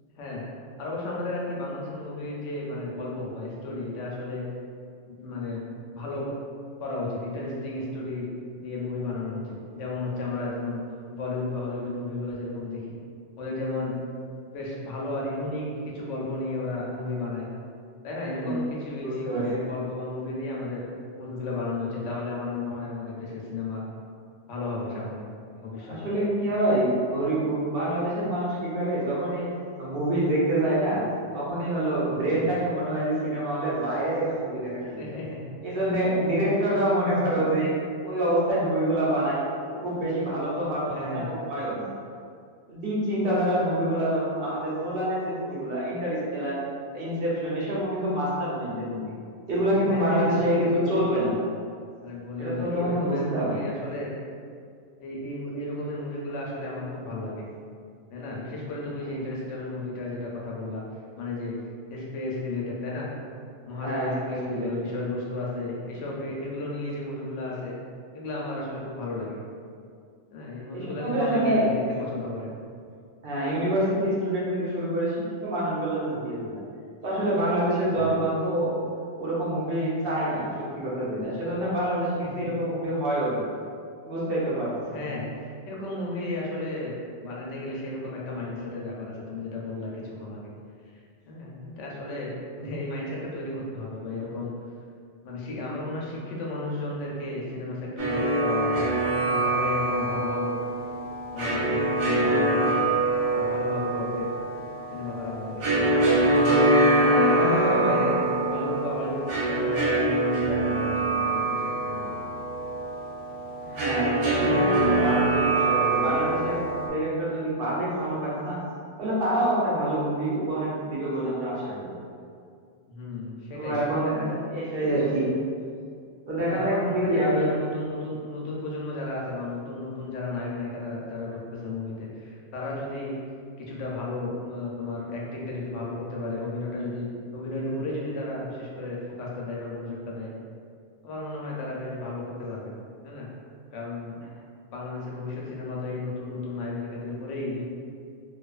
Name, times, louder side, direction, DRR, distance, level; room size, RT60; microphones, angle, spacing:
voice 1, 0.8-4.4 5.1-5.6 5.9-6.3 6.8-8.3 8.6-10.8 11.1-12.8 13.4-13.9 14.5-17.5 18.0-20.9 21.2-23.8 24.5-25.2 25.6-26.0 32.3-32.5 35.0-35.4 36.7-37.7 40.9-41.3 49.7-51.0 52.0-54.1 55.0-57.4 58.1-60.8 61.2-61.5 61.9-63.1 63.7-67.7 68.1-69.4 70.3-71.8 72.1-72.5 77.9-78.2 82.4-82.5 84.9-90.5 91.3-92.3 92.6-94.5 95.2-98.9 99.2-100.6 101.3-103.0 103.3-104.3 104.9-106.1 107.2-112.1 114.9-115.3 122.9-124.4 126.4-133.2 133.6-140.3 141.0-142.7 143.0-143.3 143.7-144.2 144.7-147.6, left 2 dB, 85° left, -3 dB, 0.9 m, -33 dB
voice 2, 18.2-18.6 19.0-19.5 25.9-29.5 29.8-31.0 31.3-35.0 35.6-37.7 38.0-39.4 39.7-41.9 42.7-46.6 46.9-49.0 49.5-51.3 52.4-53.6 63.8-64.9 70.7-71.7 73.2-75.2 75.4-76.6 77.0-78.8 79.2-83.4 84.0-84.7 106.8-108.0 113.6-118.6 119.0-121.9 123.5-124.2 124.5-125.3 126.3-127.5, right 1 dB, 60° right, -7 dB, 0.8 m, -26 dB
sound 1, 98.0-116.9, right 2 dB, 80° right, 1.0 m, -24 dB
2.5 x 2.3 x 2.3 m, 2.2 s
omnidirectional pair, 1.2 m